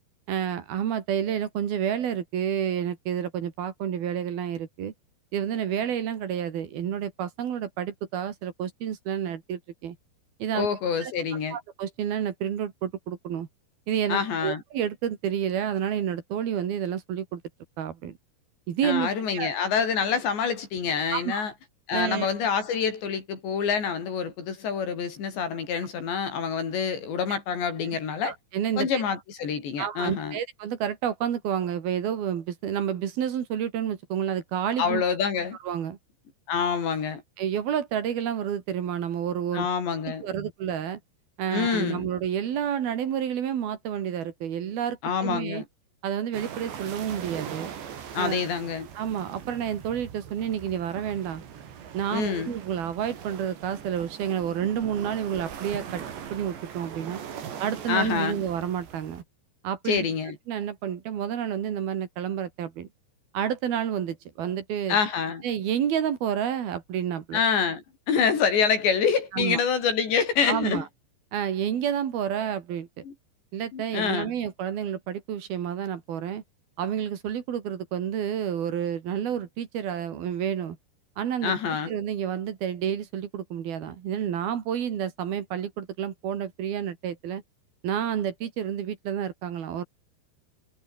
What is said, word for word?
அ ஆமா அத்த. இல்ல எனக்கு கொஞ்சம் வேலை இருக்கு. எனக்கு இதில கொஞ்சம் பார்க்க வேண்டிய வேலைகள்லாம் இருக்கு. இது வந்து நான் வேலையெல்லாம் கிடையாது. என்னுடைய பசங்களோட படிப்புக்காக சில கொஸ்டின்ஸ்லாம் நான் எடுத்துக்கிட்டு இருக்கேன். இத அந்த ஓஹோ! சரிங்க. அந்த கொஸ்டின்லாம் நான் பிரிண்ட் அவுட் போட்டு குடுக்கணும். இது எனக்கு ஆஹா. எப்படி எடுக்குன்னு தெரியல. அதனால என்னோட தோழி வந்து இதெல்லாம் சொல்லிக் குடுத்துட்டு இருக்கா அப்படின்னு. இது ஆ என்னது? அருமைங்க. அதாவது நல்லா சமாளிச்சுட்டீங்க. ஏன்னா, ஆமா. அ அ நம்ம வந்து ஆசிரியர் தொழிலுக்கு போல, நான் வந்து ஒரு புதுசா ஒரு பிசினஸ் ஆரம்பிக்கிறேன்னு சொன்னா, அவங்க வந்து உடமாட்டாங்க அப்படிங்கிறனால, கண்டிப்பா. ஏன்னா இந்த கொஞ்சம் தேதி மாத்தி சொல்லிட்டீங்க. ஆமா. இந்த ஆஹா. தேதிக்கு வந்து கரெக்ட்டா உட்காந்துக்குவாங்க. இப்ப ஏதோ பிஸ் நம்ம பிசினஸ்ன்னு சொல்லிட்டோம்னு வச்சுக்கோங்களேன், அது காலி பண்ண அவ்வளோதாங்க. வருவாங்க. ஆமாங்க. எவ்வளோ தடைகள்லாம் வருது தெரியுமா? நம்ம ஒரு ஒரு ஆமாங்க. முடிவுக்கு வர்றதுக்குள்ள, அ ம். நம்மளுடைய எல்லா நடைமுறைகளையுமே மாத்த வேண்டியதா இருக்கு. எல்லார்கிட்டயுமே ஆமாங்க. அத வந்து வெளிப்படையா சொல்லவும் முடியாது. அ அதேதாங்க. ஆமா. அப்புறம் நான் என் தோழிகிட்ட சொன்னேன், "இன்னைக்கு நீ வர வேண்டாம். நான் வந்து ம். உங்கள அவாய்ட் பண்றதுக்காக சில விஷயங்கள ஒரு ரெண்டு, மூணு நாள் இவங்கள அப்படியே கட் பண்ணி விட்டுட்டோம் அப்படின்னா, அடுத்த நாள் ஆஹா. வந்து இவங்க வரமாட்டாங்க." அப்படின்னு சரிங்க. சொல்லிட்டு நான் என்ன பண்ணிட்டேன், மொத நாள் வந்து இந்த மாரி நான் கிளம்புறேன் அத்த அப்படின்னு. அடுத்த நாள் வந்துச்சு. வந்துட்டு, ஆஹா. "ஏய் எங்கே தான் போற?" அப்படின்னாப்புல. ஆ. சரியான கேள்வி. நீங்க ஆமா. என்ன தான் சொன்னீங்க? ஆமா. "அ எங்கே தான் போற?" அப்படின்ட்டு. "இல்ல அத்த ஆ. எல்லாமே என் குழந்தைங்களோட படிப்பு விஷயமா தான் நான் போறேன். அவைங்களுக்கு சொல்லிக் குடுக்குறதுக்கு வந்து ஒரு நல்ல ஒரு டீச்சர் அ வேணும். ஆனா அந்த ஆஹா. டீச்சர் வந்து இங்க வந்து டெ டெய்லி சொல்லிக் குடுக்க முடியாதாம். இதனால நான் போய் இந்த சமயம் பள்ளிக்கூடத்துக்குலாம் போன ஃப்ரீயான டயத்துல, நான் அந்த டீச்சர் வந்து வீட்ல தான் இருக்காங்களாம்.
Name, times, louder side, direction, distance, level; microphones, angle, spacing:
voice 1, 0.3-4.9 5.3-10.0 10.4-10.7 11.0-11.1 11.5-13.5 13.9-17.4 17.8-18.2 18.7-19.5 21.1-21.5 21.9-22.3 28.2-29.0 29.8-35.0 35.6-36.0 37.4-39.7 40.2-41.0 41.4-45.6 46.0-47.7 48.2-48.4 49.0-51.4 51.9-56.0 56.3-57.2 57.6-59.2 59.6-60.1 60.5-62.9 63.3-65.0 65.4-67.4 69.3-69.6 70.5-70.9 71.3-72.9 73.5-76.4 76.8-80.8 81.2-81.5 81.9-87.4 87.8-89.8, right 9 dB, 65° right, 4.0 m, -29 dB
voice 2, 10.6-11.6 14.1-14.6 18.8-21.5 21.9-28.3 28.8-30.4 34.8-35.6 36.5-37.2 39.5-40.2 41.5-42.1 45.0-45.6 48.1-48.9 52.1-52.5 57.9-58.4 59.9-60.4 64.9-65.5 67.3-70.9 73.0-73.1 73.7-74.3 81.4-81.9, left 6 dB, 85° left, 7.2 m, -26 dB
sound 1, 46.3-59.2, right 8 dB, 85° right, 5.7 m, -41 dB
omnidirectional pair, 4.9 m